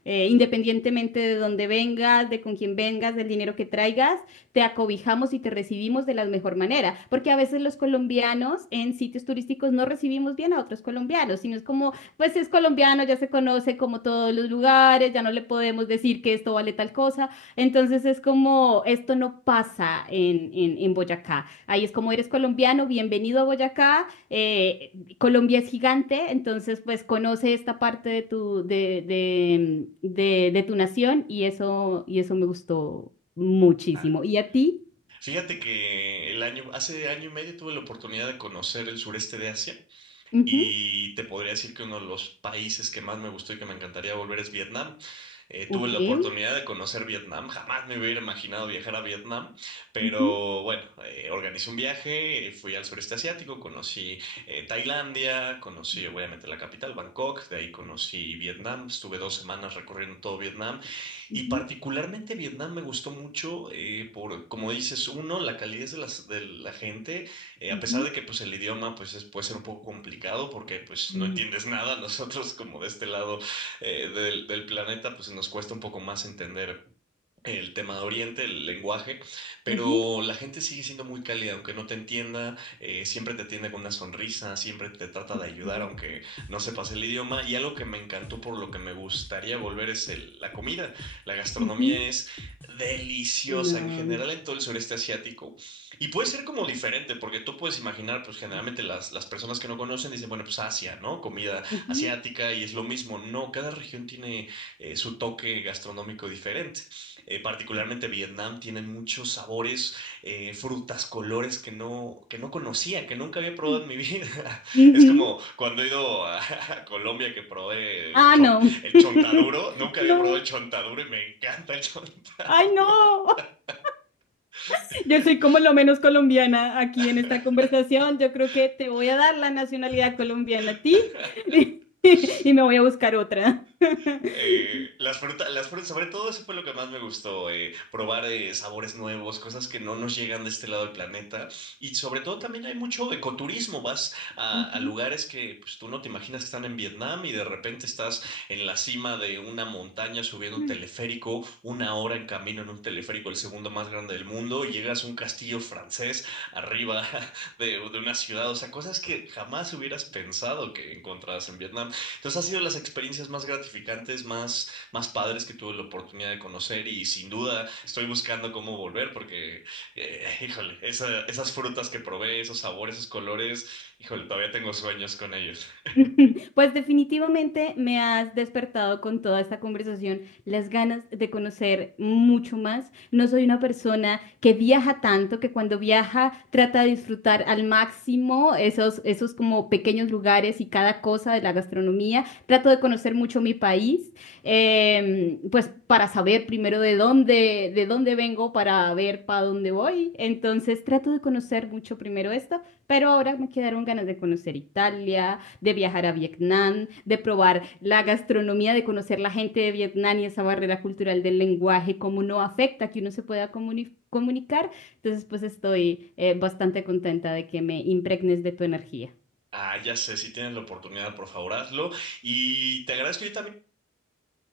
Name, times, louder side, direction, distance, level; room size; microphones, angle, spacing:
voice 1, 0.1-33.0 33.4-34.8 40.3-40.7 45.7-46.3 50.0-50.3 61.3-61.6 67.7-68.1 71.1-71.4 79.7-80.0 85.8-85.9 91.6-92.0 93.5-94.2 101.7-102.1 113.6-113.8 114.7-115.3 118.1-119.5 120.0-120.4 122.5-123.4 124.7-131.1 131.5-131.7 132.0-134.8 144.5-144.9 150.6-150.8 176.0-202.6 202.9-213.9 214.1-219.1, left 4 dB, 35° left, 0.3 m, -22 dB
voice 2, 35.2-76.7 77.4-122.5 124.5-125.6 127.0-127.7 128.4-128.6 129.0-129.2 129.9-130.0 130.6-131.6 132.1-132.4 134.3-176.0 219.5-223.5, right 3 dB, 25° right, 1.4 m, -32 dB
sound 1, 85.7-93.1, equal, 10° left, 1.2 m, -44 dB
9.7 x 4.3 x 7.0 m
head